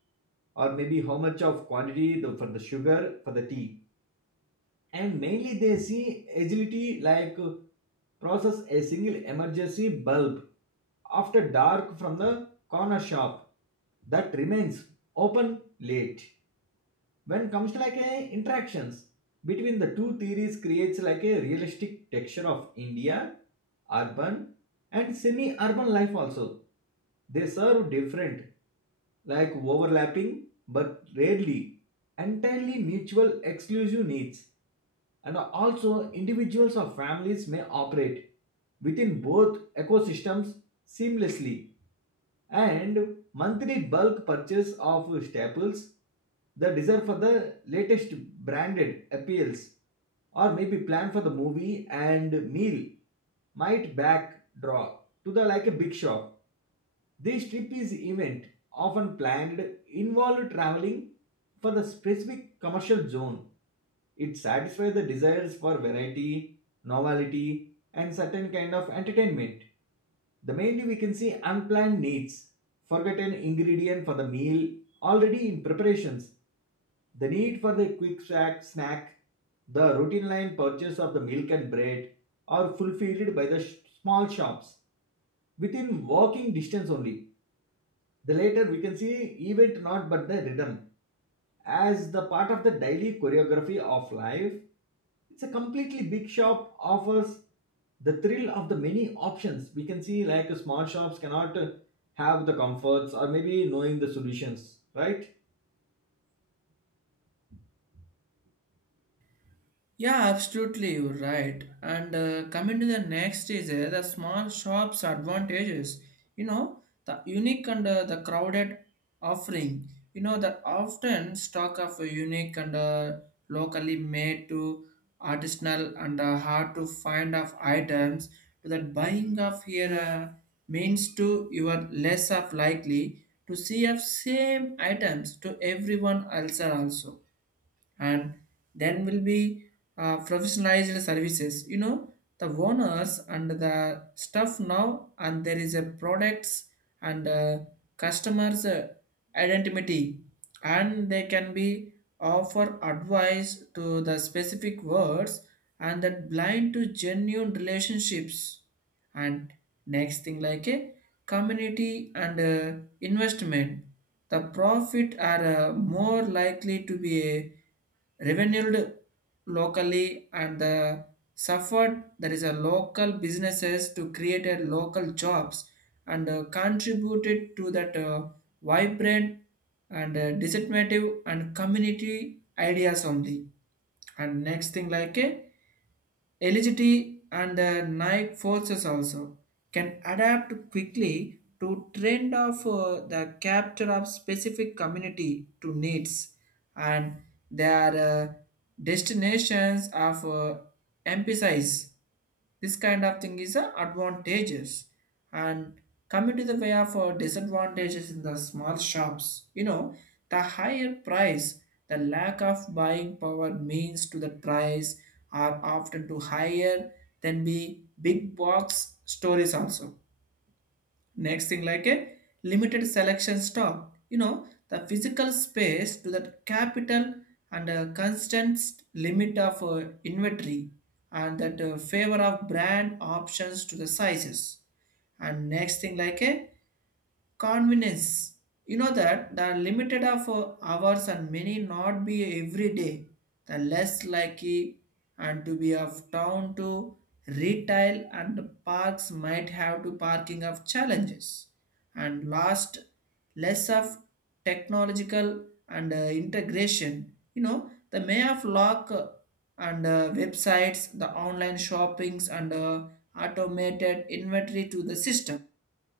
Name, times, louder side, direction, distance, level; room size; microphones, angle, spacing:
voice 1, 0.6-3.8 4.9-7.6 8.2-10.4 11.1-13.4 14.1-14.8 15.2-16.3 17.3-19.0 19.4-23.3 23.9-24.5 24.9-26.6 27.3-28.4 29.3-30.4 30.7-31.7 32.2-34.3 35.2-38.2 38.8-40.6 40.9-41.6 42.5-45.8 46.6-49.7 50.3-52.9 53.6-54.3 54.6-55.0 55.2-56.3 57.2-58.4 58.7-61.1 61.6-63.4 64.2-66.5 66.8-67.6 67.9-69.6 70.4-72.4 72.9-74.7 75.0-76.2 77.1-79.0 79.7-82.1 82.5-83.7 84.0-84.7 85.6-87.2 88.2-90.8 91.6-94.6 95.4-97.4 98.0-101.7 102.2-105.3, right 1 dB, 80° right, 1.5 m, -27 dB
voice 2, 110.0-116.0 116.4-116.8 117.1-118.8 119.2-124.9 125.2-128.3 128.6-130.4 130.7-133.1 133.5-137.2 138.0-138.4 138.7-139.6 140.0-142.1 142.4-146.6 147.0-147.7 148.0-148.9 149.3-150.2 150.6-151.9 152.2-155.4 155.8-158.6 159.1-159.5 159.9-160.9 161.3-163.9 164.3-167.5 168.2-169.0 169.5-171.1 171.4-175.6 176.1-178.3 178.6-179.4 179.9-183.5 184.2-185.5 186.4-189.4 189.7-191.3 191.6-196.3 196.8-197.2 197.5-198.4 198.8-200.7 201.1-201.9 202.6-204.8 205.3-205.8 206.1-210.0 210.3-211.6 211.9-215.0 215.3-216.9 217.2-219.9 221.2-222.2 222.4-227.2 227.5-230.7 231.1-234.5 235.2-236.5 237.4-238.3 238.7-243.1 243.5-244.7 245.2-247.0 247.3-251.4 251.9-252.8 253.4-254.0 254.5-259.2 259.6-265.4, right 4 dB, 40° right, 0.6 m, -28 dB
8.4 x 6.7 x 7.2 m
head